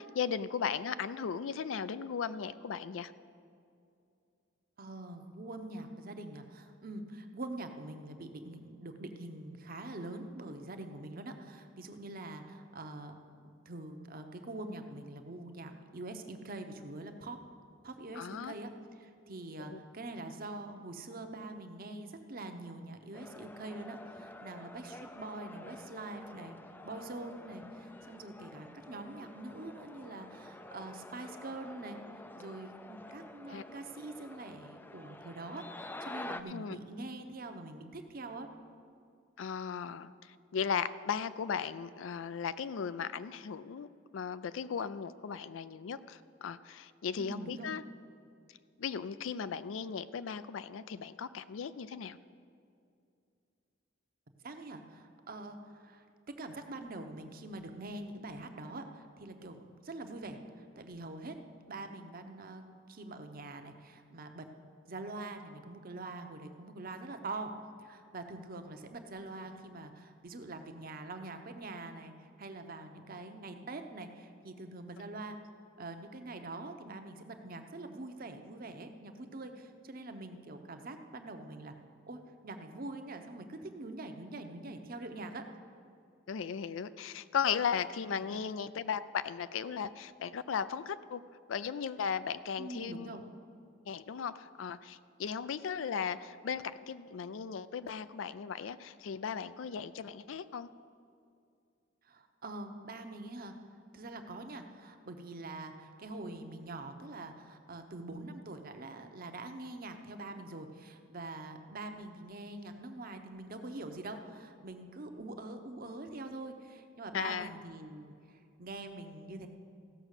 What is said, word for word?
Gia đình của bạn á, ảnh hưởng như thế nào đến gu âm nhạc của bạn vậy? Ờ, gu âm nhạc của gia đình à? Ừm, gu âm nhạc của mình là bị định hình được định hình khá là lớn bởi gia đình của mình luôn á. Ví dụ như là, ờ, thường, ờ, cái gu âm nhạc của mình là gu nhạc u ét, u ca và chủ yếu là Pop, Pop u ét, Đó. u ca á. Thì, ờ, cái này là do hồi xưa ba mình nghe rất là nhiều nhạc u ét, u ca luôn á. Nào là Backstreet Boys này, Westlife này, Boyzone này, xong rồi kể cả các nhóm nhạc nữ nữa như là, ờ, Spice Girls này, rồi, các À. ca sĩ riêng lẻ của thời đó á, cho nên là mình bị Ừm. nghe theo và mình bị thích theo á. Ờ, vậy là ba của bạn, ờ, là cái người mà ảnh hưởng mà về cái gu âm nhạc của bạn là nhiều nhất. Ờ, vậy thì hông Ừm, biết đúng rồi. á, ví dụ như khi mà bạn nghe nhạc với ba của bạn á, thì bạn có cảm giác như thế nào? Cảm giác ấy hả? Ờ, cái cảm giác ban đầu của mình khi mà được nghe những cái bài hát đó á, thì là, kiểu, rất là vui vẻ. Tại vì hầu hết ba mình ban ơ, khi mà ở nhà này, mà bật ra loa thì mình có một cái loa, hồi đấy có một cái loa rất là to, và thường thường là sẽ bật ra loa khi mà ví dụ làm việc nhà, lau nhà, quét nhà này, hay là vào những cái ngày Tết này, thì thường thường bật ra loa. Ờ, những cái ngày đó thì ba mình sẽ bật nhạc rất là vui vẻ, vui vẻ ấy, nhạc vui tươi, cho nên là mình, kiểu, cảm giác ban đầu của mình là "Ôi, nhạc này vui ấy nhỉ?" Xong mình cứ thích nhún nhảy, nhún nhảy, nhún nhảy theo điệu nhạc á. Hiểu, hiểu, hiểu. Có nghĩa là khi mà nghe nhạc với ba của bạn là, kiểu là, bạn rất là phấn khích luôn, và giống như là bạn càng Ừm, đúng thêm rồi. nhạc, đúng hông? Ờ, vậy thì hông biết á là bên cạnh cái việc mà nghe nhạc với ba của bạn như vậy á, thì ba bạn có dạy cho bạn hát hông? Ờ, ba mình ấy hả? Thực ra là có nha. Bởi vì là cái hồi mình nhỏ, tức là, ờ, từ bốn năm tuổi đã là là đã nghe nhạc theo ba mình rồi. Và ba mình thì nghe nhạc nước ngoài thì mình đâu có hiểu gì đâu, mình cứ ú ớ, ú ớ theo thôi. Nhưng mà ba À. mình thì nghe mình như thế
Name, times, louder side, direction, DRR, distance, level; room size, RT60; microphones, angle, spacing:
voice 1, 0.0-3.1 18.2-18.5 19.6-19.8 33.5-33.6 36.5-36.8 39.4-43.9 44.1-47.8 48.8-52.2 86.3-91.2 91.5-93.2 93.9-100.7 117.1-117.5, left 7 dB, 85° left, 15 dB, 0.4 m, -36 dB
voice 2, 4.8-17.4 17.8-26.6 26.8-32.0 32.3-38.5 47.2-47.7 54.4-56.1 56.4-61.3 61.7-64.5 64.9-67.5 67.8-75.4 75.8-81.7 82.1-85.5 88.2-88.4 92.6-93.2 102.0-103.5 103.9-119.5, right 2 dB, 50° right, 6 dB, 0.8 m, -44 dB
Heerenveen Stadion, 23.1-36.4, left 1 dB, 10° left, 0.3 m, -49 dB
15.5 x 6.1 x 6.5 m, 2.5 s
head